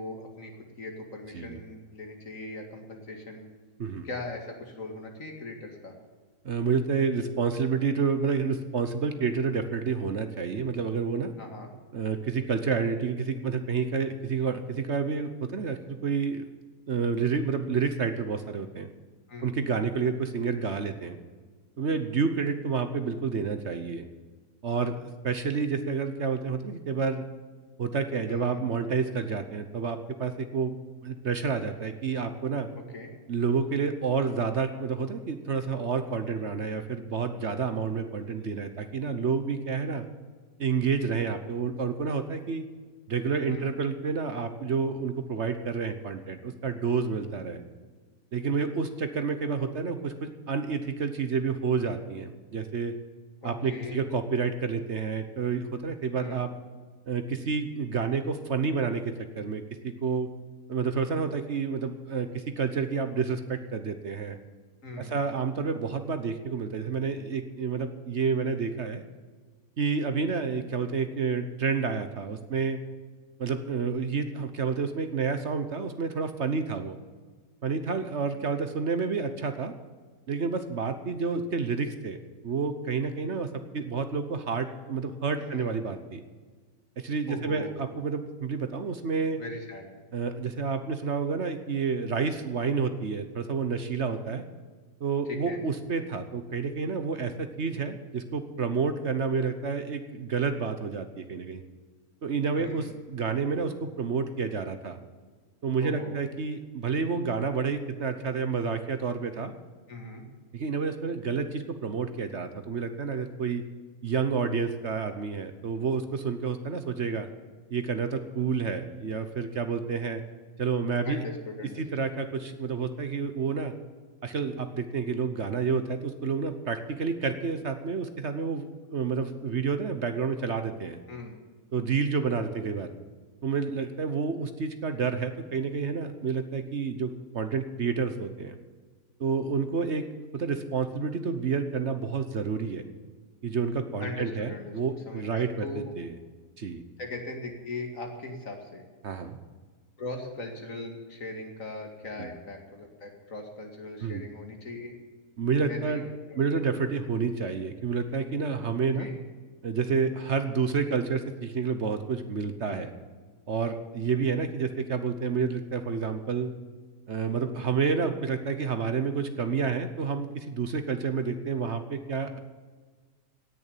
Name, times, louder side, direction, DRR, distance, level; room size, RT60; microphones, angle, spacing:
voice 1, 0.0-3.5 4.0-5.9 11.4-11.7 19.3-19.5 28.3-28.6 32.8-33.1 43.5-43.7 53.4-54.1 56.2-56.5 64.8-65.2 85.3-85.7 87.3-87.8 89.4-89.9 95.3-95.6 102.5-102.9 105.8-106.2 109.9-110.2 121.0-121.8 131.1-131.4 144.0-144.7 145.1-145.9 147.0-148.8 150.0-154.9 155.7-156.7 159.0-159.1 162.6-162.9, left 2 dB, 60° left, 3 dB, 2.6 m, -39 dB
voice 2, 6.4-11.3 11.9-16.5 16.9-18.9 19.4-21.2 21.8-24.1 24.6-27.2 27.8-30.7 31.0-32.7 33.3-40.0 40.6-42.6 43.1-47.6 48.3-52.9 53.4-56.5 57.1-60.3 60.7-64.4 65.0-69.0 69.8-72.8 73.4-77.0 77.6-79.7 80.3-82.2 82.4-86.2 87.0-89.4 90.1-94.4 95.0-101.6 102.2-105.0 105.6-109.5 110.5-113.6 114.0-117.3 117.7-120.2 120.6-121.2 121.8-123.7 124.2-131.0 131.7-132.9 133.4-138.5 139.2-140.0 140.3-142.8 143.4-146.1 146.6-146.8 149.0-149.4 152.2-152.3 154.0-154.2 155.4-156.0 156.4-159.1 159.6-162.9 163.5-166.5 167.1-172.4, right 5 dB, 50° right, 9 dB, 1.2 m, -29 dB
17.0 x 7.0 x 8.5 m, 1.4 s
omnidirectional pair, 1.6 m